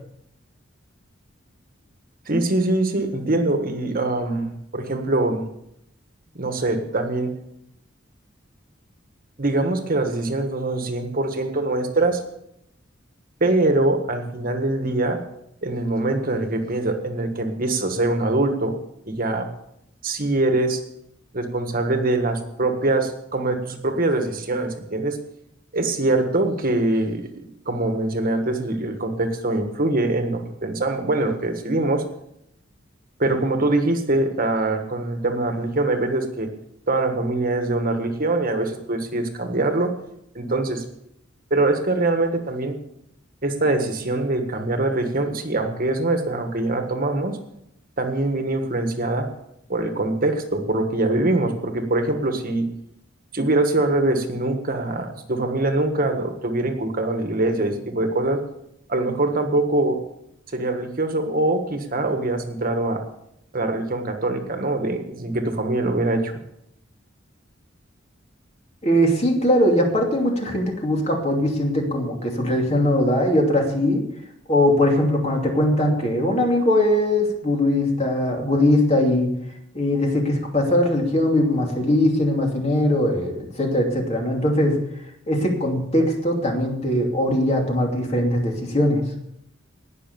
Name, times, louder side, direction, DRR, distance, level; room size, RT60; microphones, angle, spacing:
voice 1, 2.3-5.4 6.4-7.4 9.4-12.2 13.4-15.2 15.6-18.7 19.1-19.5 20.0-20.8 21.3-25.2 25.7-32.0 33.2-36.5 36.9-39.9 40.4-40.8 41.5-42.8 43.4-47.4 48.0-49.3 49.7-52.7 53.3-58.4 58.9-60.0 60.5-63.0 63.5-66.3, right 2 dB, 45° right, 5 dB, 1.6 m, -23 dB
voice 2, 68.8-74.0 74.5-79.3 79.7-84.7 85.3-89.0, left 1 dB, 35° left, 1 dB, 2.8 m, -20 dB
18.5 x 6.6 x 7.0 m, 0.77 s
head